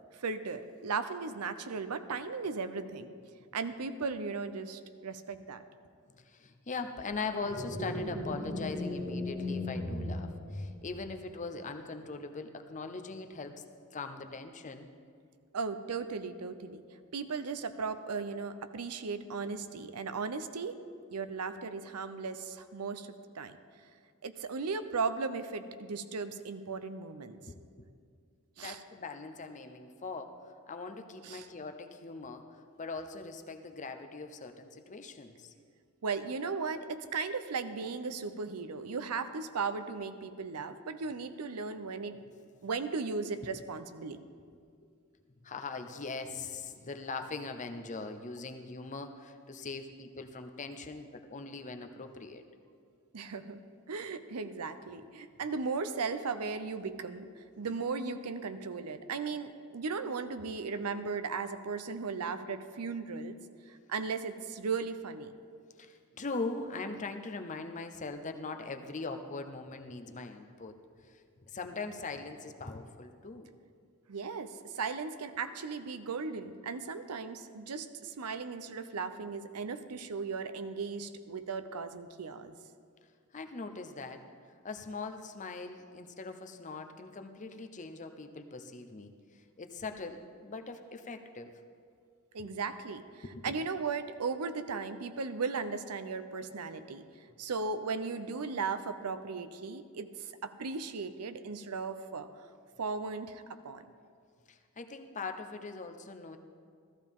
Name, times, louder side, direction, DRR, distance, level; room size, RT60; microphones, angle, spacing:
voice 1, 0.1-3.1 3.5-5.6 15.5-16.8 17.1-20.7 21.1-23.1 23.3-23.6 24.2-27.4 28.6-28.8 31.2-31.5 36.0-42.2 42.6-44.2 53.1-53.6 53.9-63.4 63.7-65.3 74.1-82.5 92.3-97.0 97.4-102.3 102.8-103.8, right 4 dB, 90° right, 11 dB, 0.7 m, -36 dB
voice 2, 6.2-13.6 13.9-14.9 27.4-27.9 28.6-35.5 45.4-52.4 65.8-73.5 83.3-84.2 84.6-91.5 92.4-92.5 93.2-93.6 104.5-106.4, left 3 dB, 35° left, 6 dB, 0.7 m, -41 dB
sound 1, 7.4-11.1, left 1 dB, 5° left, 1.8 m, -37 dB
15.0 x 14.0 x 3.6 m, 2.2 s
head